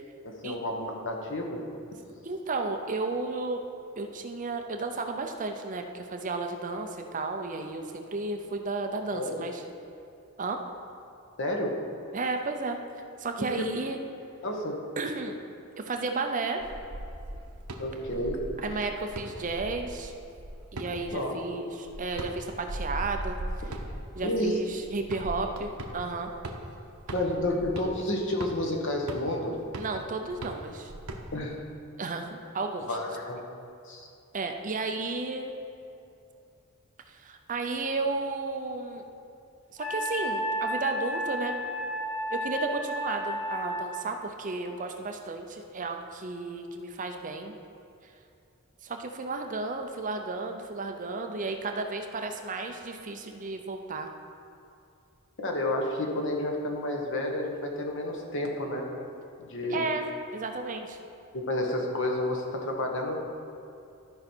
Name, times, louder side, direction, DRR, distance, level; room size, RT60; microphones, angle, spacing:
voice 1, 0.2-1.6 9.1-9.4 11.4-11.8 13.6-13.7 14.4-14.8 17.8-18.4 21.1-21.3 24.2-24.5 27.1-29.6 31.3-31.6 32.9-33.4 33.8-34.1 55.4-58.9 59.4-59.9 61.3-63.2, left 1 dB, 60° left, 1 dB, 1.2 m, -30 dB
voice 2, 2.2-3.6 4.0-9.6 10.4-10.6 12.1-12.8 13.2-14.0 15.0-15.4 15.8-16.6 18.6-20.1 20.7-23.4 24.2-26.3 29.8-30.9 32.0-33.0 34.3-35.5 37.1-39.0 39.7-41.6 42.3-47.5 48.0-48.1 48.8-54.1 59.7-60.0 60.3-61.0, right 3 dB, 35° right, 5 dB, 0.6 m, -33 dB
sound 1, 16.6-31.6, right 1 dB, 80° right, 0.9 m, -40 dB
Wind instrument woodwind instrument, 39.8-44.1, equal, 25° left, 0.7 m, -32 dB
13.0 x 5.3 x 4.4 m, 2.6 s
head